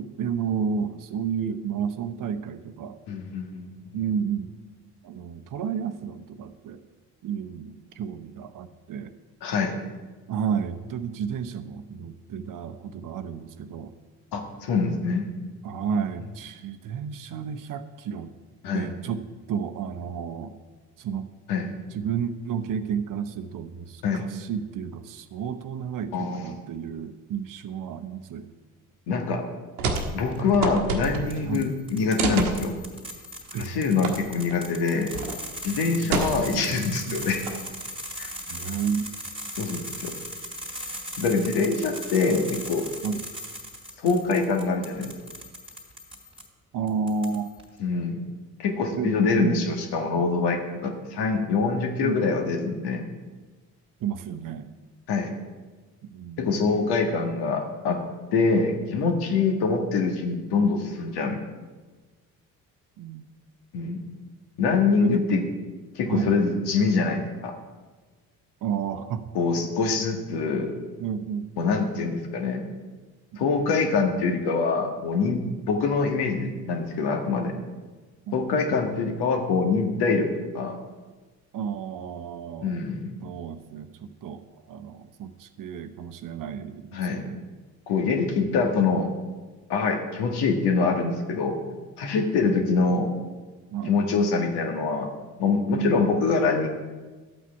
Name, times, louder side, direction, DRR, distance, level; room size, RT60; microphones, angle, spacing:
voice 1, 0.0-3.0 3.9-4.5 5.0-6.8 7.2-9.1 10.3-13.9 15.6-18.3 18.7-20.5 21.0-21.3 21.9-28.4 31.4-31.7 33.5-33.7 36.0-37.3 38.5-39.1 43.0-43.2 46.7-47.5 49.0-49.7 52.0-52.2 54.0-54.7 56.0-56.4 59.4-59.6 63.0-63.3 65.0-65.2 66.1-66.3 68.6-69.3 71.0-71.5 73.3-73.5 75.5-75.6 78.3-78.4 81.5-82.8 83.2-84.4 84.7-87.4 88.4-88.6 92.4-92.9 93.7-94.0 95.8-96.1, right 7 dB, 45° right, 9 dB, 0.9 m, -32 dB
voice 2, 3.1-3.7 9.4-9.8 14.3-15.3 18.6-18.9 21.5-21.7 24.0-24.2 26.1-26.4 29.1-29.4 30.1-32.7 33.6-35.1 35.6-37.4 38.2-38.3 39.6-40.1 41.2-42.9 44.0-45.1 47.8-48.2 48.6-53.0 55.1-55.3 56.4-58.0 58.3-61.4 63.7-64.0 64.6-65.4 66.0-67.5 69.4-70.7 71.6-72.7 73.4-75.4 75.7-77.5 78.3-80.3 80.5-80.8 82.6-83.1 86.9-87.2 87.9-89.1 89.7-91.6 92.0-93.1 93.9-95.1 95.4-96.7, left 4 dB, 60° left, 4 dB, 1.7 m, -24 dB
sound 1, 29.8-30.1 30.4-31.5 32.2-32.6 34.0-34.2 34.5-34.6 35.1-35.4 36.1-36.7 37.2-37.7, right 4 dB, 80° right, 1.1 m, -28 dB
sound 2, 30.0-30.4 31.0-46.5 46.9-47.6, equal, 10° right, 2.6 m, -39 dB
12.5 x 8.3 x 4.7 m, 1.3 s
figure-of-eight pair, 50°, 44 cm